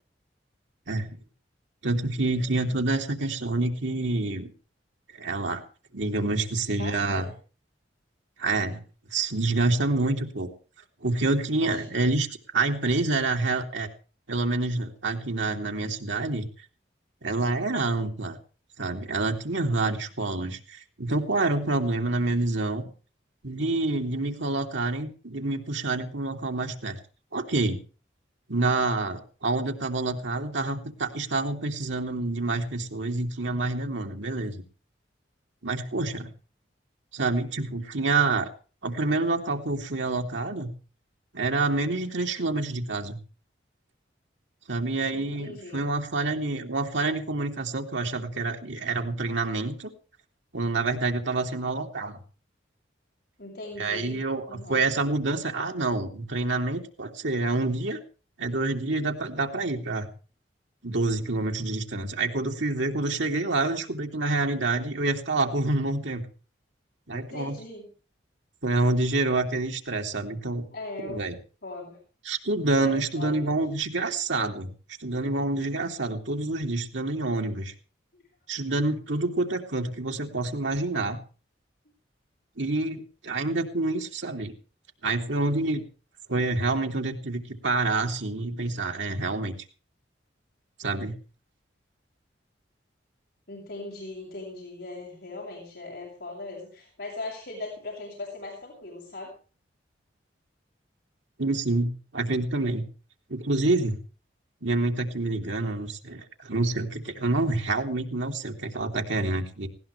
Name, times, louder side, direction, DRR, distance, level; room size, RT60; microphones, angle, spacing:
voice 1, 0.9-1.2 1.8-4.5 5.2-5.6 5.9-7.3 8.4-8.8 9.1-10.5 11.0-12.3 12.5-13.9 14.3-16.5 17.2-18.4 18.8-22.8 23.4-27.0 27.3-27.8 28.5-34.6 35.6-36.3 37.1-38.5 38.8-40.7 41.3-43.2 44.7-49.9 50.5-52.2 53.8-58.0 58.4-60.1 60.8-66.2 67.1-67.6 68.6-70.7 71.0-71.4 72.2-74.7 75.0-77.7 78.5-81.2 82.6-84.5 85.0-85.8 86.3-89.5 90.8-91.1 101.4-102.8 103.3-104.0 104.6-109.7, right 2 dB, 80° right, 3 dB, 2.8 m, -27 dB
voice 2, 2.3-2.7 6.8-7.3 11.6-12.1 45.1-45.8 53.4-54.2 54.5-54.9 58.5-58.8 67.1-67.9 70.7-71.3 71.6-72.0 72.8-73.6 78.2-78.3 93.5-99.3, left 2 dB, 60° left, -3 dB, 6.7 m, -40 dB
19.5 x 17.5 x 3.3 m, 0.37 s
head